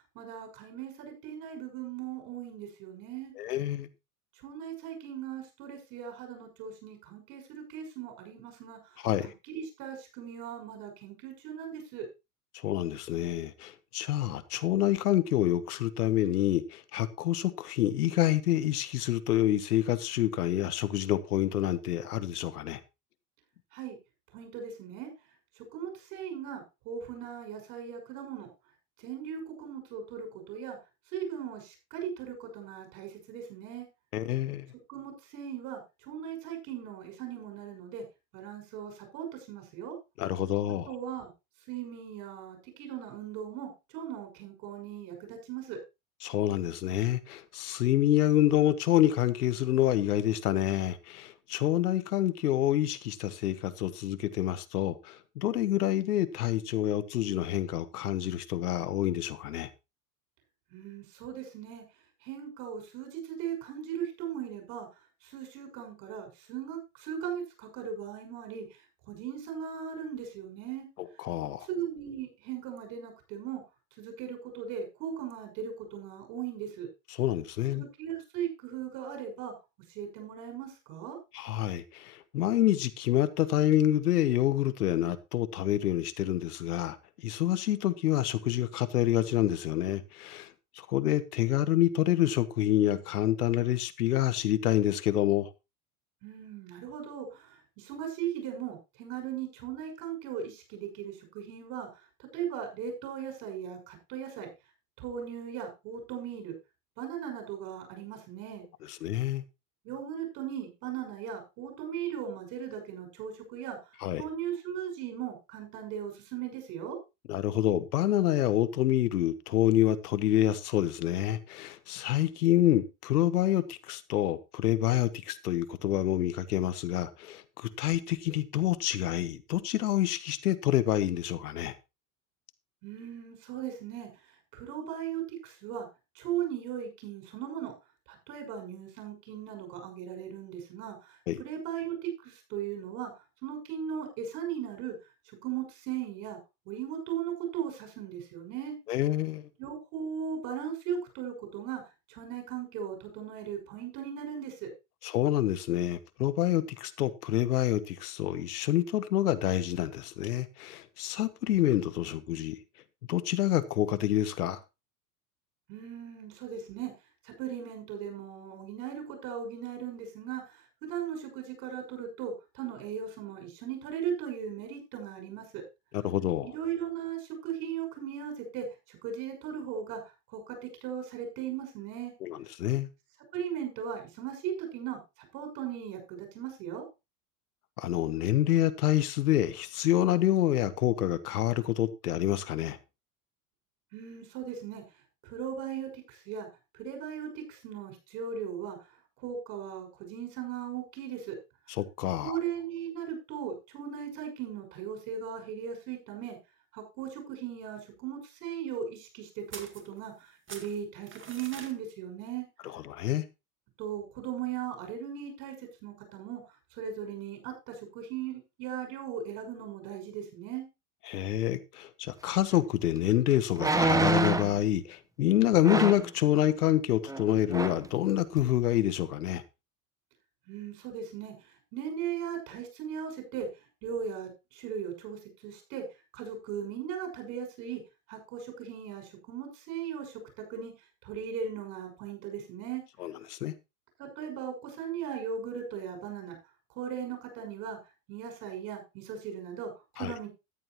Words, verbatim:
まだ解明されていない部分も多いんですよね。ええ、腸内細菌がストレスや肌の調子に関係するケースもありますが、はっはい。きりした仕組みはまだ研究中なんです。そうなんですね。じゃあ、腸内環境を良くするために、発酵食品以外で意識すると良い生活習慣や食事のポイントなんてあるでしょうかね。はい、ポイントですね。食物繊維が豊富な野菜や果物、全粒穀物を摂ることや水分をしっかり摂ることが大切ですね。ええ、食物繊維は腸内細菌の餌にもなるので、バランスをサポートしますよ。なるほあとど。は睡眠や適度な運動も腸の健康に役立ちます。そうなんですね。睡眠や運動も腸に関係するのは意外でしたね。腸内環境を意識した生活を続けてますと、どれぐらいで体調やお通じの変化を感じる人が多いんでしょうかね。うん、そうですね。変化を数日で感じる人もいれば、数週間から数が数ヶ月かかる場合もあり、個人差があるんですよね。そっか。すぐに変化が出なくても、続けることで効果が出ることが多いんです。そうなんですね。続けやすい工夫があれば教えてもらえますか？はい。毎日決まったタイミングでヨーグルトや納豆を食べるようにしてるんですが、忙しい時は食事が偏りがちなんですよね。そこで手軽に取れる食品や簡単なレシピが知りたいんですけども。うん、なるほど。忙しい日でも手軽に腸内環境を意識できる食品は、例えば冷凍野菜やカット野菜、豆乳やオートミール、バナナなどがありますね。ですね。ヨーグルトにバナナやオートミールを混ぜるだけの朝食やはい。豆乳スムージーも簡単でおすすめですよ。なるほど。バナナやオートミール、豆乳は取り入れやすそうですね。最近、プロバイオティクスとプレバイオティクスという言葉も見かけますが、具体的にどう違い、どちらを意識して取ればいいんでしょうかね。うーん、そうですね。プロバイオティクスは腸に良い菌そのもの、例えば乳酸菌などが挙げられるんですが、はい。プレバイオティクスというのはその菌の餌になる食物繊維やオリゴ糖のことを指すんですよね。ええ、両方をバランスよく取ることが腸内環境を整えるポイントになるんです。そうなんですね。プロバイオティクスとプレバイオティクスを一緒に取るのが大事なんですね。サプリメントと食事、どちらが効果的ですか？うーん、そうですね。サプリメントでも補えることは補えるんですが、普段の食事から摂ると他の栄養素も一緒に摂れるというメリットがあります。なるほど。いろいろな食品を組み合わせて食事で摂る方が効果的とされていますね。そうなんですね。サプリメントは忙しい時のサポートに役立ちますよ。あの、年齢や体質で必要な量や効果が変わることってありますかね？うーん、そうですね。プロバイオティクスやプレバイオティクスの必要量は効果は個人差が大きいです。そっか。高齢になると腸内細菌の多様性が減りやすいため、発酵食品や食物繊維を意識して摂ることがより大切になるんですよね。なるほどね。あと子どもやアレルギー体質の方もそれぞれに合った食品や量を選ぶのも大事ですね。へえ。じゃあ、家族で年齢層がバラバラな場合、みんなが無理なく腸内環境を整えるにはどんな工夫がいいでしょうかね？うん、そうですね。年齢や体質に合わせて量や種類を調節して、家族みんなが食べやすい発酵食品や食物繊維を食卓に取り入れるのがポイントですね。そうなんですね。例えばお子さんにはヨーグルトやバナナ、高齢の方には煮野菜や味噌汁など好はい。み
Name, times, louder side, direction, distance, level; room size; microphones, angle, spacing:
voice 1, 0.1-3.3 4.4-8.8 9.5-12.1 23.7-24.0 24.3-25.1 25.6-28.5 29.0-30.8 31.1-33.9 34.9-38.0 38.3-39.9 40.9-41.3 41.7-45.8 60.7-61.8 62.2-64.9 65.2-68.7 69.1-70.9 71.7-73.6 74.0-76.9 77.7-79.5 79.9-81.2 96.2-101.9 102.3-104.5 105.0-106.5 107.0-108.6 109.8-113.8 114.2-117.0 132.8-134.1 134.5-135.9 136.1-137.7 138.1-143.1 143.4-144.9 145.4-146.4 146.7-148.8 149.6-151.8 152.1-154.7 165.7-166.9 167.2-175.6 176.4-180.0 180.3-182.1 183.3-186.8 193.9-194.8 195.2-196.5 196.7-198.8 199.2-201.4 202.2-206.4 206.7-212.5 213.8-216.4 216.8-220.6 230.5-231.3 231.7-233.5 233.8-235.8 236.1-237.8 238.1-240.7 241.0-242.8 244.0-246.4 246.7-247.8 248.1-250.3, right 8 dB, 60° right, 6.3 m, -38 dB
voice 2, 3.4-3.9 9.0-9.3 12.5-22.8 34.1-34.7 40.2-40.9 46.2-59.7 71.0-71.7 77.1-77.8 81.3-90.5 90.8-95.5 108.9-109.4 114.0-114.2 117.3-131.7 141.3-141.4 148.9-149.5 155.0-162.6 163.1-164.6 175.9-176.5 182.2-182.9 187.8-192.8 201.7-202.4 212.6-213.2 221.1-229.4 243.0-243.5 250.0-250.1, left 13 dB, 85° left, 1.1 m, -27 dB
sound 1, 209.5-210.2 210.5-211.8, right 6 dB, 25° right, 2.1 m, -45 dB
sound 2, 222.5-222.6 223.6-224.6 225.6-226.1 227.1-227.2 227.5-227.9 228.4-228.5, right 2 dB, 10° right, 1.0 m, -26 dB
13.0 x 10.5 x 3.0 m
hypercardioid pair, 85°, 45 cm